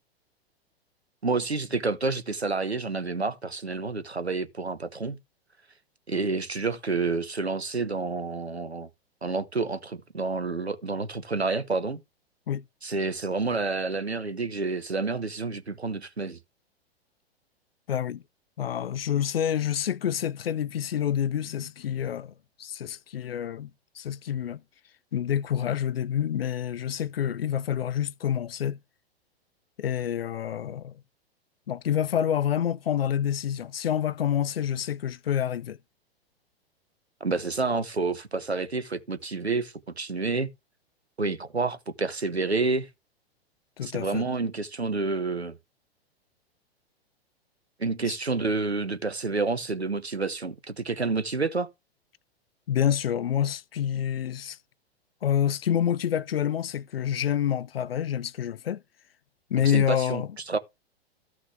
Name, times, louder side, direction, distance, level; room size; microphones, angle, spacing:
voice 1, 1.2-5.2 6.1-8.9 9.2-12.0 12.8-16.4 37.2-40.5 41.2-42.9 43.8-45.6 47.8-51.7 59.6-60.6, right 3 dB, 90° right, 1.0 m, -29 dB
voice 2, 17.9-18.2 18.6-22.3 22.6-23.7 24.0-24.6 25.1-28.8 29.8-30.9 31.7-35.8 43.8-44.3 48.1-48.2 52.7-54.6 55.2-58.8 59.5-60.3, left 9 dB, 70° left, 0.6 m, -27 dB
14.5 x 6.1 x 3.4 m
figure-of-eight pair, 100°, 31 cm